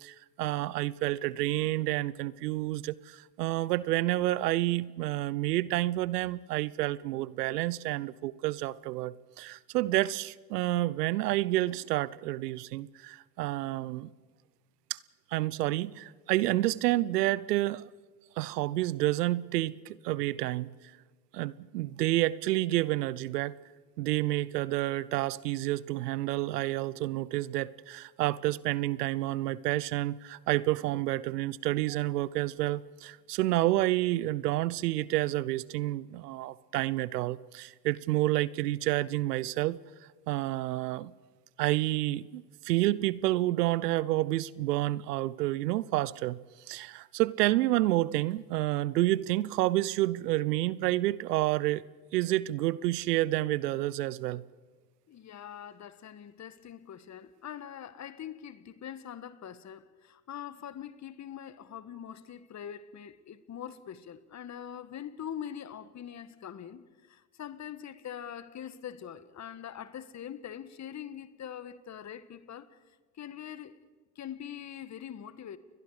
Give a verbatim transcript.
uh, I felt drained and confused. Uh, but whenever I uh, made time for them, I felt more balanced and focused afterward. So that's uh, when I guilt start reducing. Um, I'm sorry. I understand that uh, a hobbies doesn't take away time. Uh, they actually give energy back. They make other tasks easier to handle. I also noticed that after spending time on my passion, I perform better in studies and work as well. So now I don't see it as a wasting uh, of time at all. It's more like recharging myself. Uh, I feel people who don't have hobbies burn out, uh, you know, faster. So tell me one more thing. Uh, do you think hobbies should remain private, or is it good to share them with others as well? Yeah, that's an interesting question, and uh, I think it depends on the person. Uh, for me, keeping my hobby mostly private made it more special, and uh, when too many opinions come in, sometimes it uh, kills the joy. And at the same time, sharing it uh, with the right people can very can be very motivating.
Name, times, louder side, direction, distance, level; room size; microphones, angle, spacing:
voice 1, 0.0-14.1 15.3-17.8 18.4-20.7 21.3-23.5 24.0-39.8 40.3-41.1 41.6-46.4 46.7-51.8 52.1-54.4, right 16 dB, 70° right, 0.8 m, -29 dB
voice 2, 55.1-72.8 73.1-73.8 74.1-75.6, left 9 dB, 35° left, 1.6 m, -43 dB
30.0 x 22.0 x 5.0 m
hypercardioid pair, 75°, 49 cm